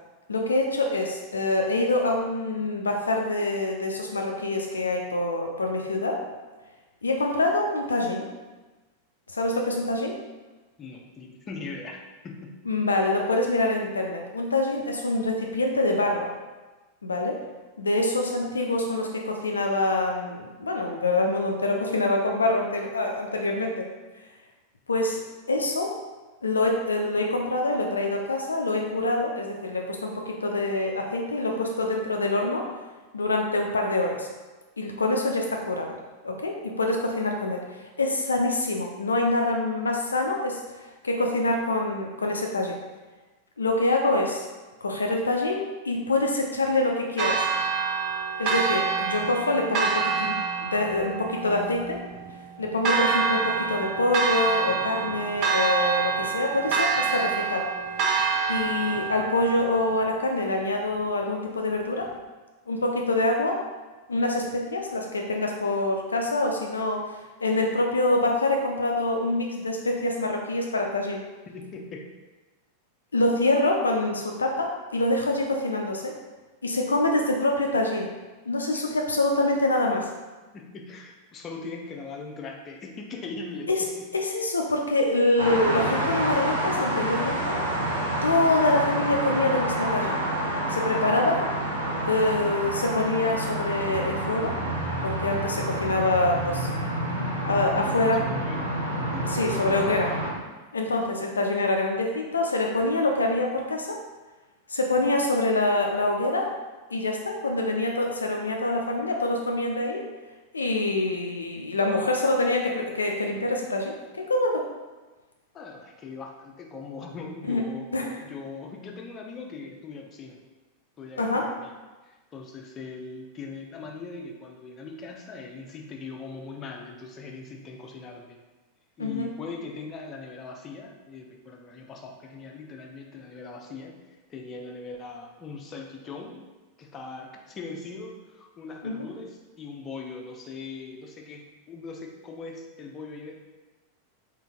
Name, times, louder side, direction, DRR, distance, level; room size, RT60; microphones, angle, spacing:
voice 1, 0.3-6.2 7.0-8.2 9.3-10.2 12.7-16.3 17.0-17.4 17.8-23.9 24.9-25.2 25.5-26.0 26.4-32.7 33.1-34.3 34.8-36.0 36.2-42.8 43.6-44.5 44.8-47.5 48.4-52.0 52.6-57.7 58.5-62.1 62.7-63.6 64.1-71.2 73.1-76.2 76.6-78.1 78.5-80.1 83.7-83.8 84.1-87.6 88.2-90.2 90.7-91.5 92.1-94.6 95.0-96.7 97.4-98.2 99.3-100.1 100.7-104.0 104.7-106.5 106.9-110.0 110.5-114.7 117.5-117.6 117.9-118.1 121.2-121.5 129.0-129.3 138.8-139.1, left 2 dB, 75° left, 2 dB, 0.3 m, -25 dB
voice 2, 10.8-12.6 71.5-72.1 78.7-78.8 80.5-84.1 97.5-98.7 99.1-100.0 115.5-120.4 121.0-121.7 122.0-128.4 129.0-136.5 136.8-143.4, left 4 dB, 25° left, 1 dB, 0.5 m, -40 dB
Church bell, 47.2-61.2, right 5 dB, 40° right, 0.5 m, -27 dB
sound 1, 85.4-100.3, right 1 dB, 70° right, 0.8 m, -28 dB
3.9 x 2.6 x 3.4 m, 1.2 s
figure-of-eight pair, 90°, 0 cm